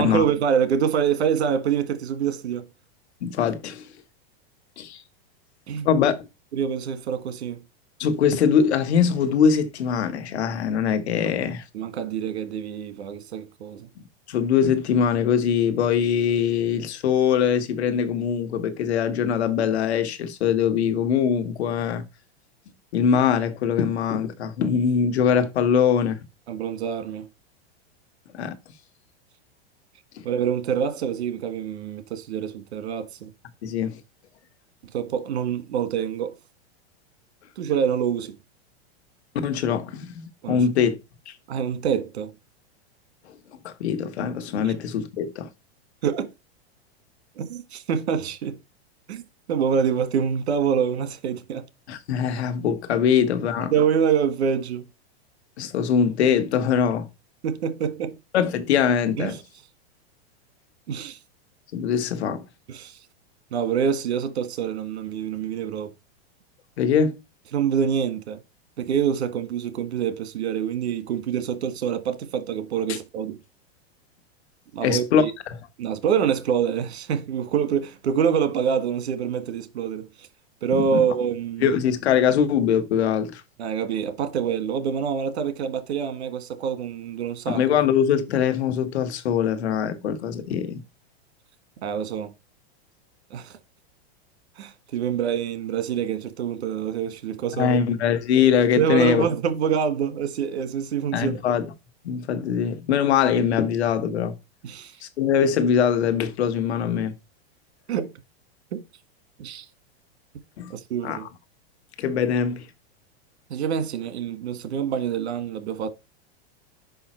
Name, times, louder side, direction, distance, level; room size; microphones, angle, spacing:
voice 1, 0.0-2.7 5.7-5.9 6.5-7.6 11.7-13.9 26.5-27.3 30.2-33.3 34.9-36.4 37.6-38.4 40.4-40.9 41.5-42.3 46.0-46.3 47.4-48.6 49.1-49.2 49.5-51.6 53.7-54.8 57.4-58.2 59.2-59.4 60.9-61.2 62.7-63.0 63.5-65.9 67.5-68.4 68.8-73.4 74.7-75.3 75.8-80.1 80.6-81.8 83.6-87.6 91.8-92.3 93.3-93.5 94.6-97.8 98.8-101.4 104.6-104.9 107.9-108.1 108.7-108.8 109.4-109.6 110.7-111.3 113.5-115.9, right 7 dB, 80° right, 1.6 m, -26 dB
voice 2, 3.2-3.8 4.8-5.0 5.8-6.3 8.0-11.6 14.3-22.0 22.9-26.2 28.3-28.6 33.6-34.0 39.4-41.0 41.3-41.4 43.6-45.5 51.9-53.7 55.6-57.1 58.3-59.4 61.7-62.4 66.8-67.2 72.9-73.0 74.8-75.2 80.9-81.0 81.6-83.4 87.5-90.8 97.6-99.3 101.1-101.7 102.0-104.4 105.0-107.2 110.6-110.7 111.0-111.2 112.0-112.7, left 7 dB, 85° left, 1.4 m, -22 dB
5.6 x 5.5 x 4.4 m
supercardioid pair, 160°, 32 cm